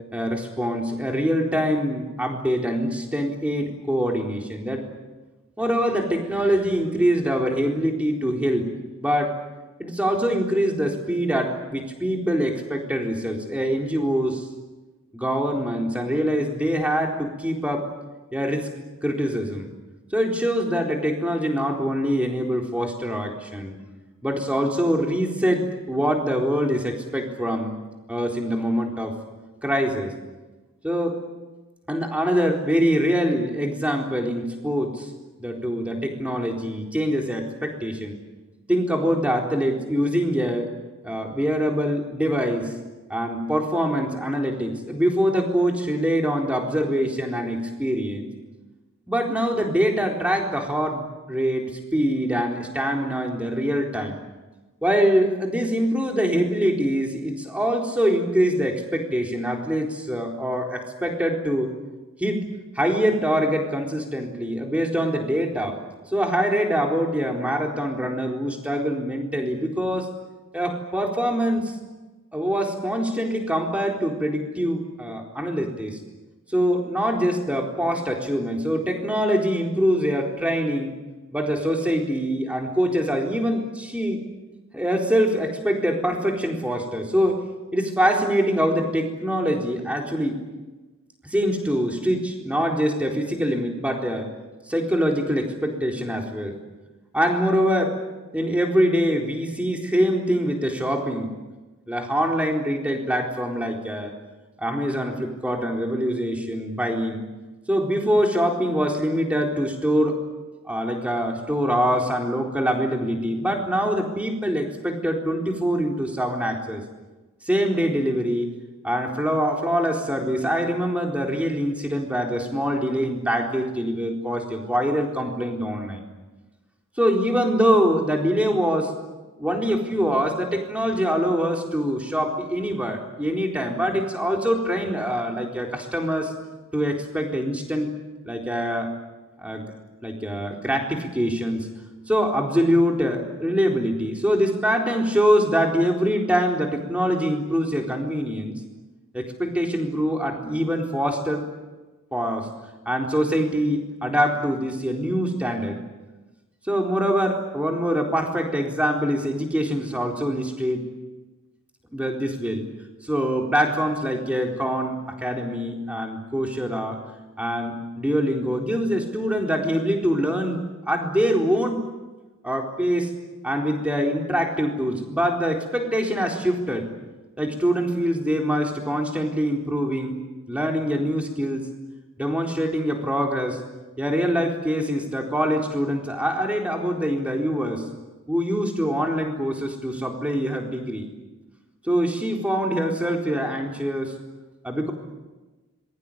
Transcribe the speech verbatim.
uh, response, a real-time update, and instant aid coordination. That moreover, the technology increased our ability to help, but it's also increased the speed at which people expected results. Uh, N G Os, governments, and realized they had to keep up a risk criticism. So it shows that the technology not only enable faster action, but it's also reset what the world is expect from us in the moment of crisis. So, and another very real example in sports, the two, the technology changes the expectation. Think about the athletes using a, uh wearable device and performance analytics. Before, the coach relied on the observation and experience, but now the data track the heart rate, speed, and stamina in the real time. While this improves the abilities, it's also increased the expectation. Athletes uh, are expected to hit higher target consistently uh, based on the data. So I read about a marathon runner who struggled mentally because a performance was constantly compared to predictive uh, analytics. So not just the past achievements. So technology improves their training, but the society and coaches are even she herself expected perfection faster. So it is fascinating how the technology actually seems to stretch not just a physical limit but a psychological expectation as well. And moreover, in every day we see same thing with the shopping, like online retail platform like uh, Amazon, Flipkart, and Revolution buying. So before, shopping was limited to store uh, like uh, store hours and local availability, but now the people expected twenty-four into seven access, same day delivery, and flaw- flawless service. I remember the real incident where the small delay in package delivery caused a viral complaint online. So even though the delay was only a few hours, the technology allows us to shop anywhere, anytime. But it's also trained uh, like uh, customers to expect instant like uh, uh, like uh, gratifications. So absolute uh, reliability. So this pattern shows that every time the technology improves your convenience, expectation grow at even faster pace, and society adapt to this a new standard. So, moreover, one more a perfect example is education is also listed with this way. So, platforms like uh, Khan Academy and Coursera and Duolingo gives a student that ability to learn at their own uh, pace and with their interactive tools. But the expectation has shifted. Like student feels they must constantly improving, learning a new skills, demonstrating a progress. A real life case is the college students. I I read about the in the U S who used to online courses to supply her degree. So she found herself uh, anxious uh, because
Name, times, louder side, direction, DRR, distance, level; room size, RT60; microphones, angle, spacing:
voice 1, 0.1-4.8 5.6-8.7 9.0-9.4 9.8-14.5 15.1-17.9 18.3-18.7 19.0-19.7 20.1-23.8 24.2-27.7 28.1-29.1 29.6-30.1 30.8-31.2 31.9-35.1 35.4-38.2 38.7-40.7 41.0-42.7 43.1-48.3 49.1-54.2 54.8-61.7 62.2-62.5 62.7-65.8 66.1-70.1 70.5-71.7 72.3-76.0 76.5-81.0 81.3-84.2 84.7-87.4 87.7-90.4 91.3-94.3 94.7-96.6 97.1-98.0 98.3-101.3 101.9-104.1 104.6-107.2 107.7-110.2 110.7-116.8 117.4-118.5 118.8-126.0 127.0-128.9 129.4-136.3 136.7-137.9 138.2-138.9 139.4-139.7 140.0-141.7 142.1-148.6 149.1-151.4 152.1-152.5 152.9-155.8 156.7-160.9 161.9-162.6 163.0-167.0 167.4-171.8 172.4-173.1 173.4-176.9 177.4-180.2 180.5-181.7 182.2-183.6 184.0-187.8 188.3-191.1 191.9-194.1 194.6-194.9, equal, 5° right, 1 dB, 4.0 m, -24 dB
26.5 x 22.5 x 8.8 m, 1.2 s
head